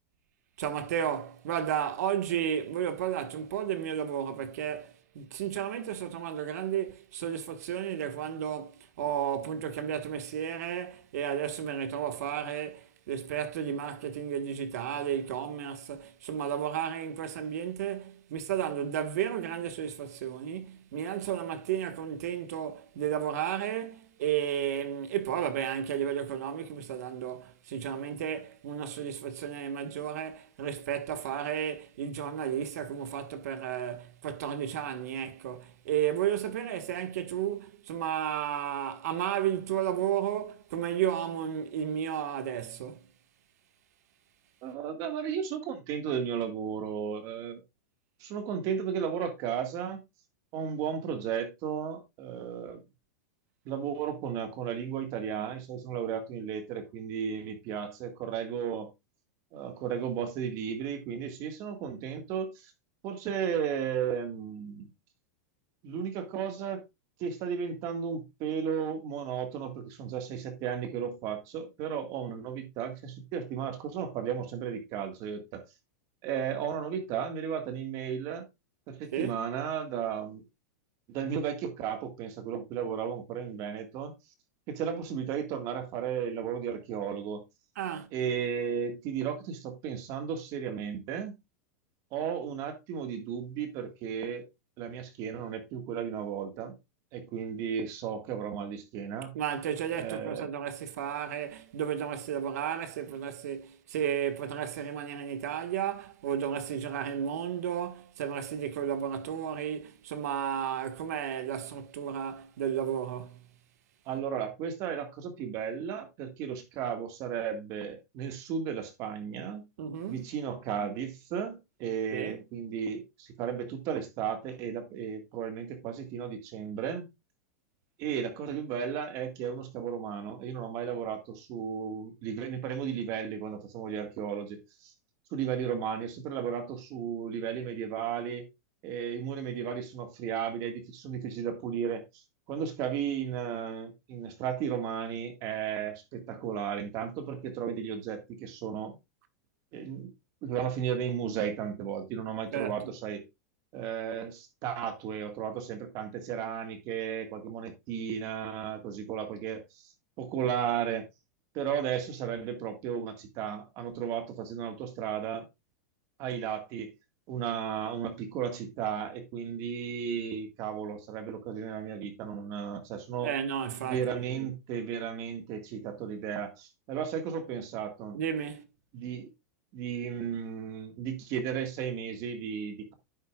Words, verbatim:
Ciao Matteo, guarda, oggi voglio parlarti un po' del mio lavoro perché sinceramente sto trovando grandi soddisfazioni da quando ho appunto cambiato mestiere e adesso me ne ritrovo a fare l'esperto di marketing digitale, e-commerce, insomma lavorare in questo ambiente mi sta dando davvero grandi soddisfazioni, mi alzo la mattina contento di lavorare e, e poi vabbè anche a livello economico mi sta dando sinceramente una soddisfazione maggiore rispetto a fare il giornalista come ho fatto per eh, quattordici anni, ecco. E voglio sapere se anche tu, insomma, amavi il tuo lavoro come io amo il mio adesso. Uh, beh, guarda, io sono contento del mio lavoro. eh, sono contento perché lavoro a casa, ho un buon progetto, eh, lavoro con, con la lingua italiana, io sono laureato in lettere, quindi mi piace, correggo, eh, correggo bozze di libri, quindi sì, sono contento. Forse ehm, l'unica cosa che sta diventando un pelo monotono, perché sono già sei sette anni che lo faccio, però ho una novità, che se la settimana scorsa non parliamo sempre di calcio, io e te. Eh, ho una novità, mi è arrivata un'email per Sì? settimana da- dal mio vecchio capo, pensa a quello con cui lavoravo ancora in Veneto, che c'è la possibilità di tornare a fare il lavoro di archeologo. Ah, E ti dirò che ci sto pensando seriamente. Ho un attimo di dubbi perché la mia schiena non è più quella di una volta e quindi so che avrò mal di schiena. ma ti ho già detto cosa Eh, dovresti fare, dove dovresti lavorare, se potresti, se potresti rimanere in Italia o dovresti girare il mondo, se avresti dei collaboratori, insomma, com'è la struttura del lavoro? allora, questa è la cosa più bella perché lo scavo sarebbe nel sud della Spagna, Mhm. vicino a Cadiz, Sì? e quindi si farebbe tutta l'estate e, da- e probabilmente quasi fino a dicembre. E la cosa più bella è che è uno scavo romano e io non ho mai lavorato su livelli, ne parliamo di livelli quando facciamo gli archeologi, su livelli romani, ho sempre lavorato su livelli medievali, e i muri medievali sono friabili, è difficile- sono difficili da pulire. Quando scavi in, eh, in strati romani è spettacolare, intanto perché trovi degli oggetti che sono, eh, che vanno a finire nei musei tante volte, io non ho mai trovato, Certo. sai, eh, statue, ho trovato sempre tante ceramiche, qualche monetina, così con la qualche focolare, però adesso sarebbe proprio una città. Hanno trovato facendo un'autostrada ai lati una, una piccola città e quindi, cavolo, sarebbe l'occasione della mia vita. Non, cioè, Eh sono no, infatti, veramente, veramente eccitato l'idea. Allora, sai cosa ho pensato? dimmi. Di, di, mm, di chiedere sei mesi di, di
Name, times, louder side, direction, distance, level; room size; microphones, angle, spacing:
voice 1, 0.6-43.0 79.1-79.3 87.8-88.1 99.3-113.5 119.8-120.2 122.1-122.3 152.5-152.8 173.2-174.5 178.1-178.7, right 9 dB, 70° right, 1.6 m, -33 dB
voice 2, 44.6-47.6 48.2-50.0 50.5-52.8 53.7-58.9 59.5-62.7 63.0-64.9 65.8-66.8 67.2-75.6 76.2-78.4 78.9-80.4 81.1-84.1 84.7-87.4 88.1-91.4 92.1-94.4 94.8-96.8 97.1-99.3 100.0-100.5 114.1-119.7 120.1-127.1 128.0-134.9 135.3-138.5 138.8-142.2 142.5-149.0 149.7-150.1 150.4-153.2 153.7-159.6 160.2-161.1 161.5-165.5 166.2-166.9 167.3-173.3 173.8-178.2 178.9-179.3 179.7-182.9, right 8 dB, 35° right, 1.8 m, -34 dB
10.0 x 8.3 x 2.4 m
supercardioid pair, 160°, 9 cm